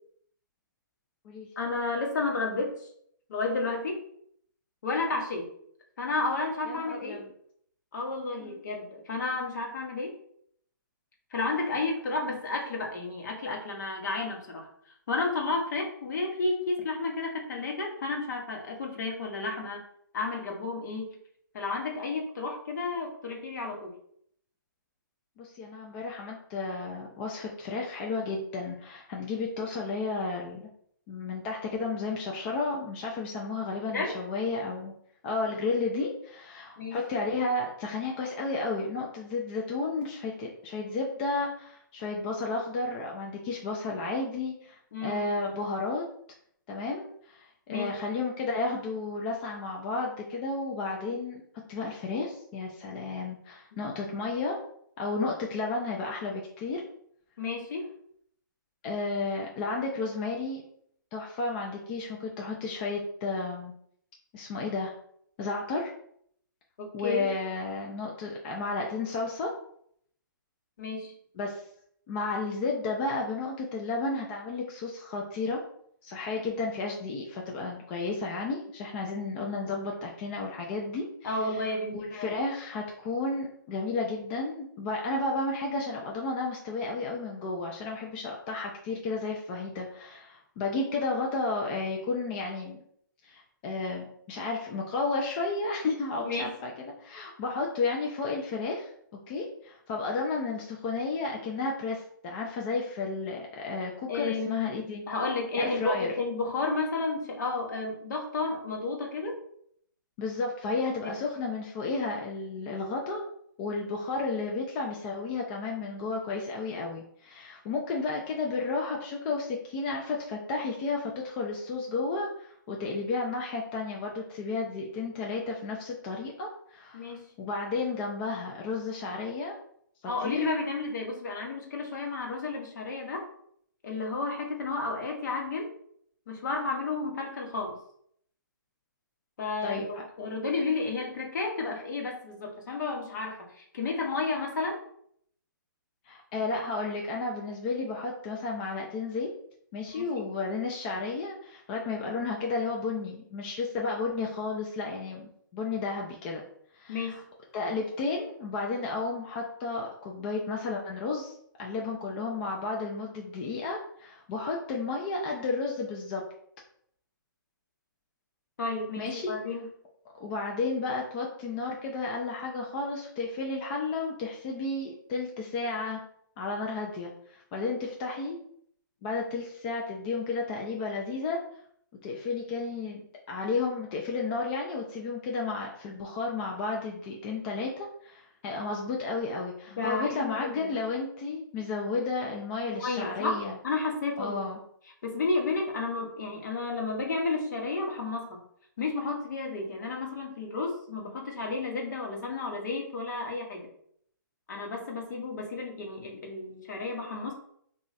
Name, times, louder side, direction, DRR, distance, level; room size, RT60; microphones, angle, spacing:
voice 1, 1.6-2.9 3.3-4.1 4.8-5.5 6.0-7.2 7.9-10.1 11.3-14.7 15.1-19.8 20.1-21.2 21.5-23.9 33.9-34.2 36.8-37.0 44.9-45.3 47.7-47.9 57.4-57.9 66.8-67.3 70.8-71.1 81.2-82.3 96.2-96.5 104.1-104.7 105.1-109.4 111.0-111.1 126.9-127.3 130.1-133.3 133.8-135.7 136.3-137.8 139.4-144.8 149.9-150.2 156.9-157.2 168.6-169.7 189.7-190.7 192.7-194.5 195.0-198.4 198.8-203.7 204.5-207.3, left 3 dB, 60° left, 1 dB, 1.0 m, -32 dB
voice 2, 6.7-7.2 8.4-8.6 25.4-30.7 31.1-34.9 35.2-46.0 46.7-51.4 51.7-54.6 55.0-56.8 58.8-60.6 61.1-63.7 64.3-64.9 65.4-65.9 66.9-69.5 71.4-71.6 72.1-75.6 76.0-81.3 81.9-92.8 93.2-98.9 99.3-105.0 105.6-106.1 110.2-113.3 113.6-129.5 130.2-130.5 139.6-140.0 146.0-149.3 149.7-156.4 156.7-157.2 157.5-166.2 169.0-169.3 170.2-176.0 176.4-178.4 179.0-181.4 182.0-183.0 183.3-193.5 194.2-194.6, left 3 dB, 30° left, -1 dB, 0.5 m, -32 dB
3.0 x 2.4 x 4.0 m, 0.67 s
hypercardioid pair, 135°, 11 cm